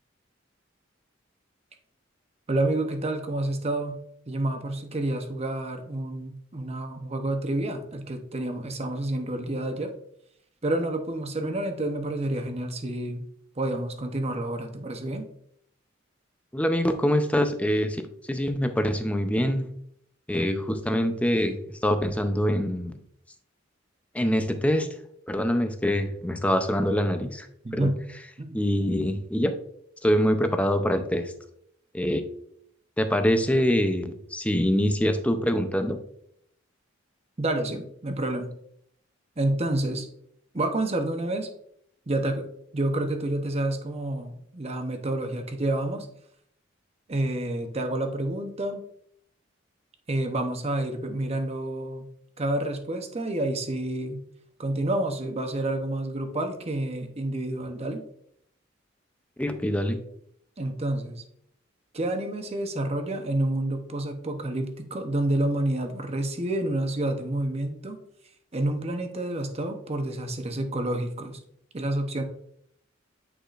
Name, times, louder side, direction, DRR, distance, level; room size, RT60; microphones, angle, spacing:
voice 1, 2.5-4.0 4.3-9.9 10.6-13.2 13.6-15.2 27.6-28.0 28.4-28.6 37.4-38.5 39.4-40.1 40.5-41.5 42.1-46.1 47.1-48.8 50.1-52.1 52.4-54.2 54.6-58.0 60.6-61.2 61.9-68.0 68.5-71.4 71.7-72.2, right 1 dB, 30° right, 5 dB, 0.8 m, -29 dB
voice 2, 16.5-19.7 20.3-23.0 24.1-24.9 25.3-27.5 27.7-27.9 28.5-29.5 30.0-31.3 31.9-32.2 33.0-36.0 59.4-60.0, equal, 5° left, 7 dB, 0.5 m, -24 dB
8.9 x 4.9 x 2.5 m, 0.71 s
head